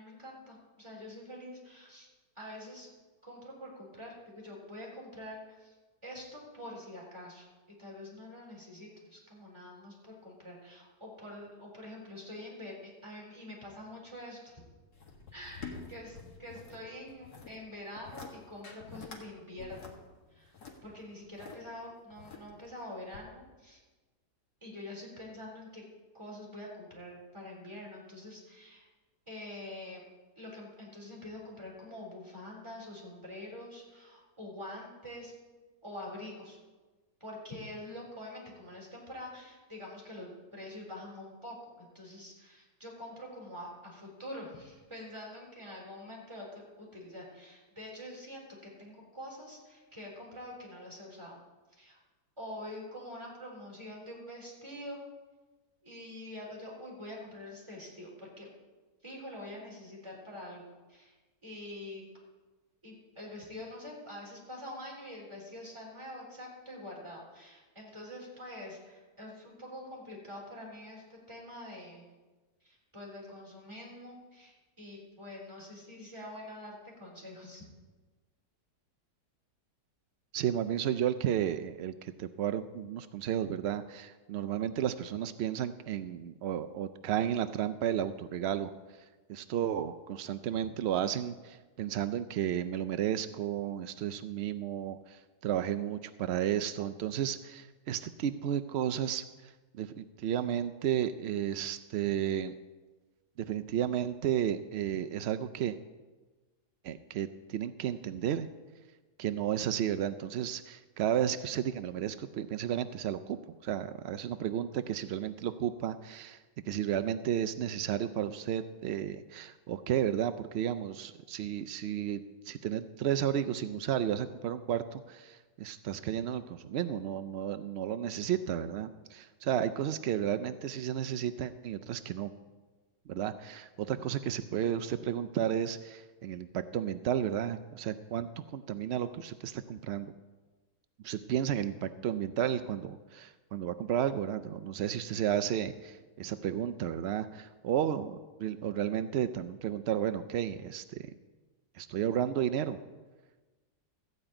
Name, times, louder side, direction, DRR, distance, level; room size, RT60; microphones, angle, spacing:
voice 1, 0.0-2.1 2.4-2.9 3.2-5.8 6.0-7.5 7.8-14.6 15.3-19.9 20.3-23.8 24.6-25.8 26.1-28.9 29.3-30.0 30.4-35.3 35.8-36.6 37.2-51.4 51.7-52.0 52.4-55.0 55.8-58.5 59.0-60.6 60.9-61.2 61.4-62.0 62.8-72.0 72.6-77.6, left 1 dB, 15° right, -4 dB, 4.0 m, -46 dB
sound 1, 14.9-16.8 17.1-17.6 17.9-18.3 18.6-19.2 19.6-21.6 22.1-22.7 23.1-23.2, left 5 dB, 75° left, 2.2 m, -47 dB
voice 2, 80.3-88.7 89.3-102.5 103.4-105.8 106.8-108.5 109.2-116.4 116.7-132.3 133.1-140.1 141.0-151.1 151.8-152.8, right 10 dB, 85° right, 11 dB, 0.5 m, -33 dB
14.5 x 5.3 x 8.7 m, 1.3 s
omnidirectional pair, 1.7 m